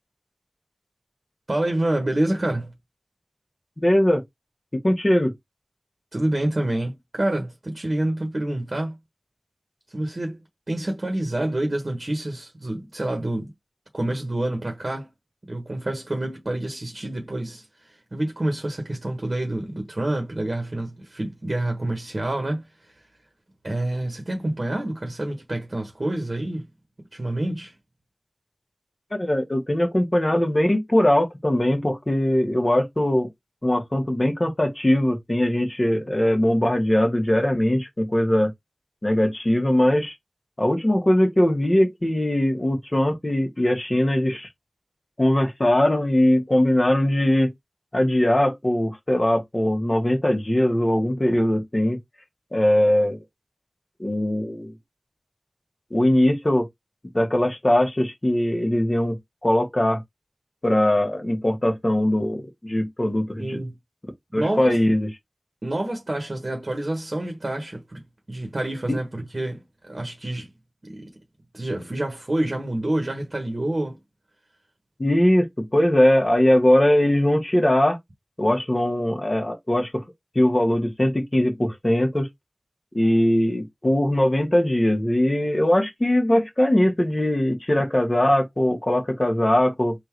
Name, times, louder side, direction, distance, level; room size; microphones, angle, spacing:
voice 1, 1.5-2.7 6.1-9.0 9.9-13.5 13.9-15.1 15.5-22.9 23.6-26.7 27.1-27.7 63.4-63.8 64.3-64.8 65.6-68.0 68.3-70.5 70.8-71.1 71.5-74.0, right 1 dB, 50° right, 1.1 m, -27 dB
voice 2, 3.8-4.2 4.8-5.3 29.1-33.3 33.6-38.5 39.0-40.1 40.6-44.5 45.2-47.5 47.9-52.0 52.5-53.2 54.0-54.7 55.9-56.6 57.1-59.1 59.4-60.0 60.6-63.6 64.3-65.1 68.9-69.0 75.0-78.0 78.4-80.0 80.3-82.3 82.9-89.9, left 1 dB, 35° left, 1.4 m, -21 dB
3.7 x 2.6 x 4.5 m
wide cardioid pair, 50°, 0 cm